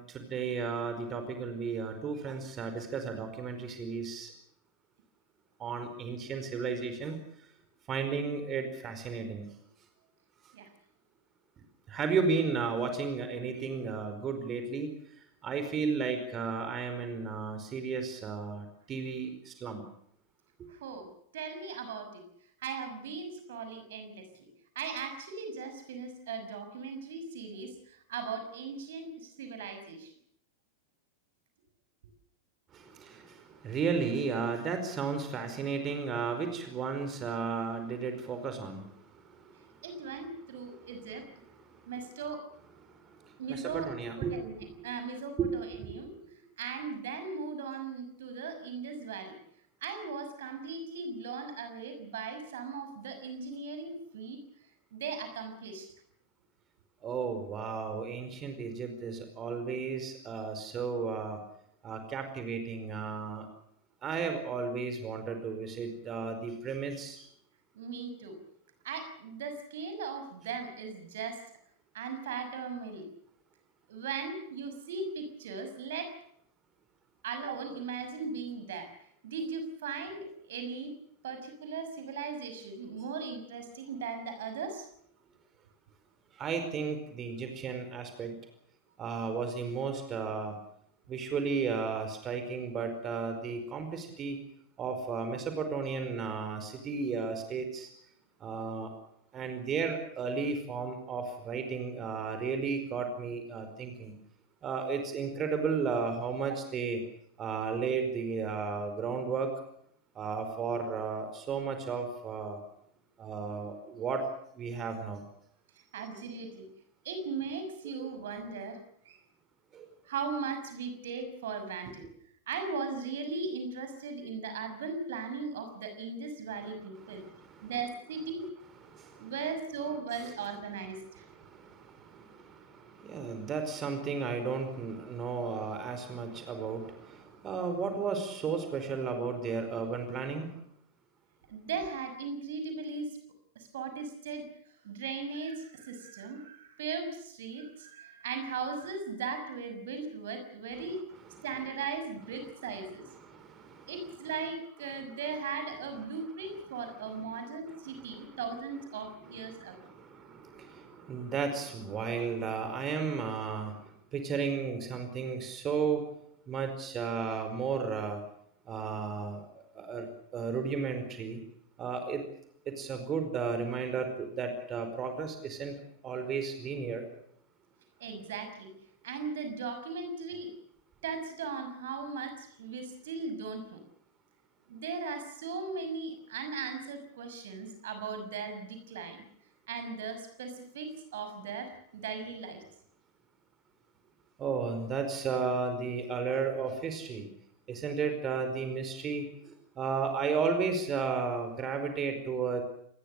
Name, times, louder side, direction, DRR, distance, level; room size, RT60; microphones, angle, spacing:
voice 1, 0.0-4.3 5.6-7.2 7.9-9.4 11.9-14.9 15.4-19.8 32.7-39.7 41.7-41.8 43.1-44.4 44.8-44.9 45.4-45.5 45.8-45.9 57.0-61.4 61.8-63.5 64.0-67.2 86.4-88.4 89.0-90.6 91.1-94.4 94.8-97.9 98.4-98.9 99.3-104.1 104.6-107.0 107.4-109.5 110.1-112.6 113.2-114.3 114.5-115.2 118.0-118.1 119.7-119.9 127.2-127.7 128.9-129.3 131.3-140.6 153.2-153.9 157.7-158.3 159.9-166.1 166.5-168.2 168.7-171.4 171.8-172.3 172.7-177.1 194.4-197.3 197.7-202.6, right 5 dB, 25° right, 7 dB, 4.9 m, -34 dB
voice 2, 20.7-22.2 22.6-24.5 24.7-30.1 39.8-41.2 41.9-42.4 43.4-43.9 44.2-46.1 46.6-49.4 49.8-54.4 54.9-55.9 67.7-68.4 68.8-71.4 71.9-73.0 73.9-76.1 77.2-80.9 81.2-84.9 115.9-116.7 117.0-118.8 119.0-119.2 120.1-122.0 122.5-127.2 127.6-128.5 129.2-131.2 141.5-143.1 143.6-144.5 144.8-151.0 151.4-153.0 153.9-159.8 178.0-178.7 179.0-180.5 181.0-183.8 184.7-189.2 189.7-192.6, right 5 dB, 60° right, 8 dB, 6.1 m, -38 dB
27.5 x 21.0 x 6.7 m, 0.70 s
figure-of-eight pair, 90°, 0 cm